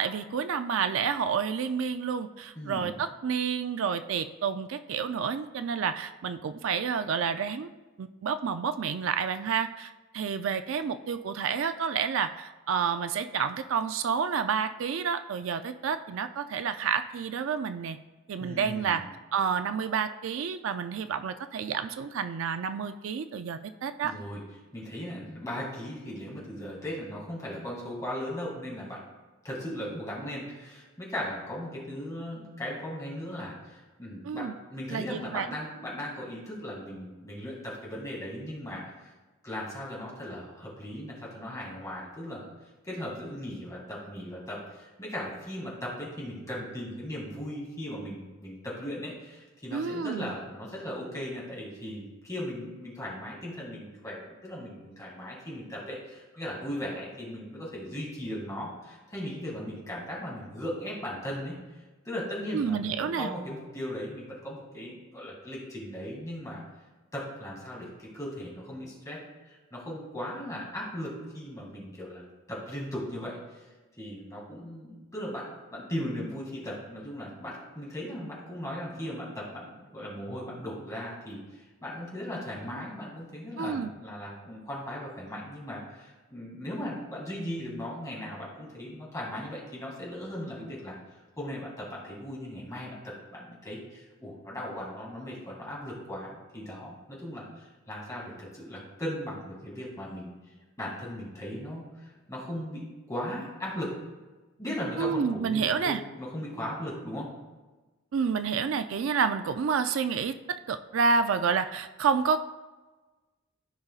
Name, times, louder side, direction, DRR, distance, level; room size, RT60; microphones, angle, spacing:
voice 1, 0.0-7.7 8.0-18.0 18.3-19.0 19.3-24.1 34.2-34.5 34.9-35.5 49.7-50.3 62.5-63.3 83.6-83.9 105.0-106.0 108.1-112.4, right 6 dB, 70° right, 10 dB, 0.4 m, -29 dB
voice 2, 2.6-2.9 18.4-19.0 24.0-24.4 24.7-29.0 29.4-39.1 39.4-42.4 42.8-61.6 62.0-66.6 67.1-69.2 69.5-73.6 74.0-91.0 91.4-100.3 100.8-102.8 103.1-103.9 104.6-107.3, equal, 15° left, -4 dB, 2.2 m, -38 dB
14.0 x 5.3 x 2.4 m, 1.2 s
head